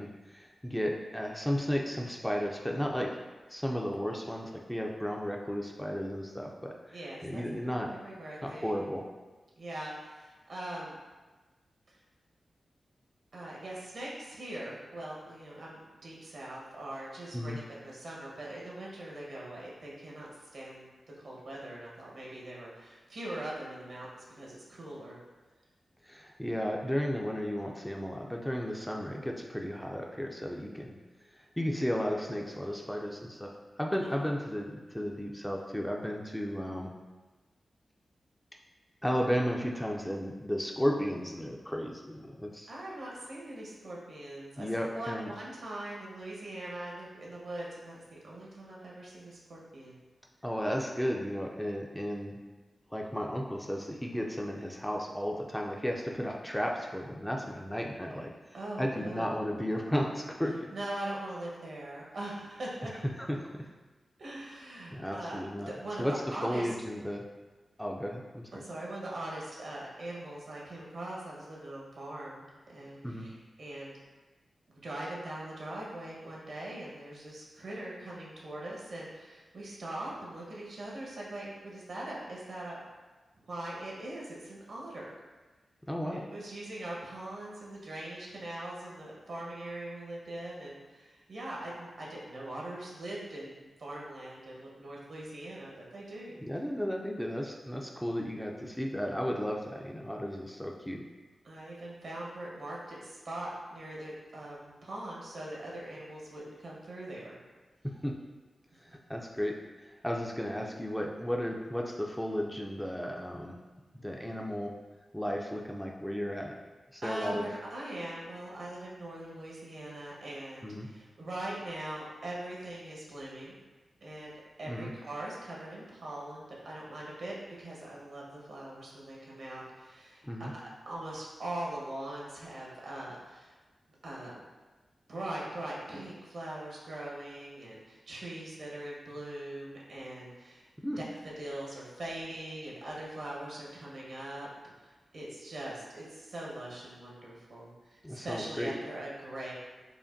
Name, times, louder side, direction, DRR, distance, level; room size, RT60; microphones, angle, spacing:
voice 1, 0.0-3.2 3.5-7.9 8.4-9.0 17.3-17.6 26.0-30.9 31.3-33.5 33.8-36.9 39.0-42.7 44.6-45.3 50.4-52.4 52.9-58.3 58.8-60.7 63.3-63.6 64.9-65.7 66.0-67.3 67.8-68.6 73.0-73.3 85.9-86.2 96.4-101.0 107.8-108.1 108.8-113.6 114.0-114.7 115.1-116.6 116.9-117.4 120.6-120.9 124.7-124.9 130.2-130.5 140.8-141.0 148.0-148.8, equal, 5° left, 0 dB, 0.3 m, -34 dB
voice 2, 6.9-8.7 9.6-11.0 13.3-20.9 21.2-25.2 34.0-34.3 42.7-50.0 58.5-59.5 60.7-63.0 64.2-66.7 68.5-74.0 74.8-82.8 83.4-85.1 86.1-96.4 101.4-107.4 117.0-123.6 124.0-133.6 134.0-134.4 135.1-140.7 141.0-149.5, right 1 dB, 70° right, -4 dB, 1.0 m, -41 dB
4.9 x 2.5 x 2.6 m, 1.2 s
wide cardioid pair, 105°, 0 cm